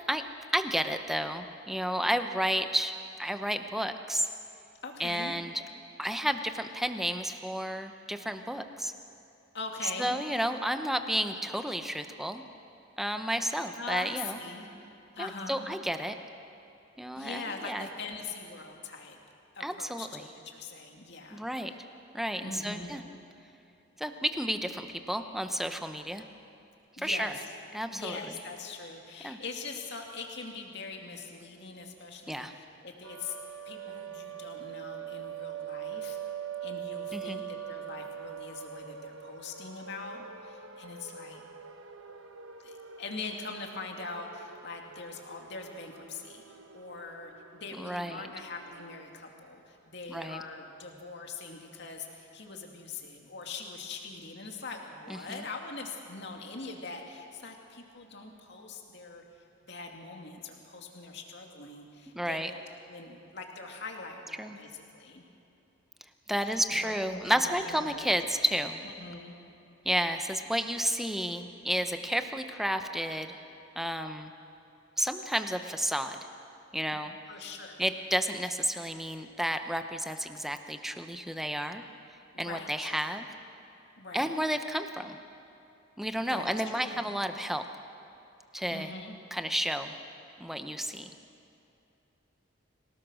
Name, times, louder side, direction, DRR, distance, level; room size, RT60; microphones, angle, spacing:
voice 1, 0.5-2.9 3.2-4.3 5.0-5.5 6.0-8.9 10.0-12.4 13.0-14.4 15.2-16.1 17.0-17.9 19.6-20.3 21.3-21.7 22.1-23.0 24.0-26.2 27.0-27.3 27.7-28.2 29.2-29.4 32.3-32.5 37.1-37.4 47.8-48.3 50.1-50.4 55.1-55.4 62.1-62.5 64.4-64.6 66.3-68.8 69.8-73.4 73.8-74.3 75.0-76.2 76.7-77.1 77.8-81.8 82.4-83.3 84.1-85.2 86.0-87.6 88.5-88.9 89.3-90.0 90.4-91.1, equal, ahead, 7 dB, 0.8 m, -31 dB
voice 2, 4.8-5.4 9.5-10.1 13.8-14.7 15.2-15.7 17.2-19.2 19.5-21.4 22.4-23.0 27.0-27.5 27.9-33.4 33.7-36.2 36.6-41.4 42.6-62.6 62.9-65.2 66.4-68.1 68.8-69.3 76.9-77.0 77.3-77.8 82.3-82.9 84.0-84.4 86.3-86.5 86.7-87.0 88.7-89.2, left 4 dB, 55° left, 2 dB, 2.4 m, -42 dB
sound 1, 33.0-49.0, right 8 dB, 80° right, 1.2 m, -43 dB
26.5 x 17.5 x 6.3 m, 2.8 s
head